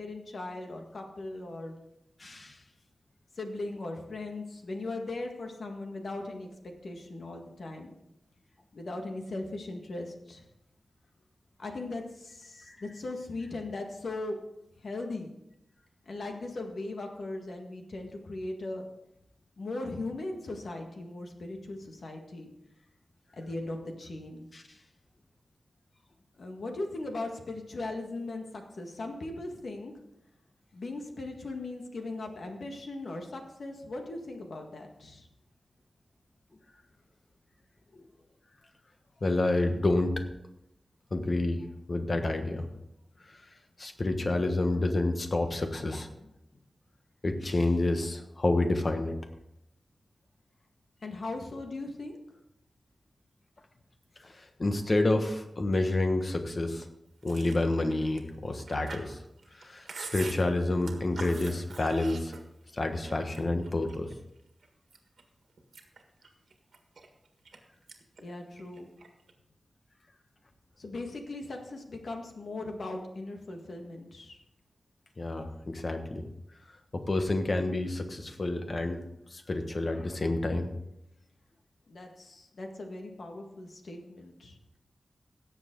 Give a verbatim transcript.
parent, child, or couple, or sibling, or friends, when you are there for someone without any expectation all the time, without any selfish interest, I think that's, that's so sweet and that's so healthy. And like this, a wave occurs and we tend to create a more human society, more spiritual society at the end of the chain. Uh, what do you think about spiritualism and success? Some people think being spiritual means giving up ambition or success. What do you think about that? Well, I don't agree with that idea. Spiritualism doesn't stop success, it changes how we define it. And how so, do you think? Instead of measuring success only by money or status, spiritualism encourages balance, satisfaction, and purpose. Yeah, true. So basically, success becomes more about inner fulfillment. Yeah, exactly. A person can be successful and spiritual at the same time. That's, that's a very powerful statement.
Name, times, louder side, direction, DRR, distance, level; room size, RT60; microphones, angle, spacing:
voice 1, 0.0-1.7 3.4-7.9 8.7-10.5 11.6-14.4 14.8-15.3 16.1-18.9 19.6-22.5 23.4-24.5 26.4-29.9 30.7-35.3 51.0-52.2 68.2-68.9 70.8-74.4 81.9-84.6, left 2 dB, 70° left, 3 dB, 1.8 m, -38 dB
voice 2, 2.2-2.6 12.7-12.8 24.5-24.6 39.2-40.2 41.1-42.7 43.3-43.4 43.8-46.1 47.2-49.2 54.2-56.9 57.2-59.2 59.5-62.3 62.7-64.1 75.2-76.3 76.9-79.0 79.3-80.7, left 2 dB, 40° left, 6 dB, 1.3 m, -29 dB
Chewing mastication, 57.2-62.7 63.1-64.1 64.6-65.2 65.6-67.6 67.9-68.2 68.5-69.3, right 4 dB, 85° right, 1.7 m, -45 dB
17.0 x 7.4 x 3.8 m, 0.82 s
wide cardioid pair, 110°, 0 cm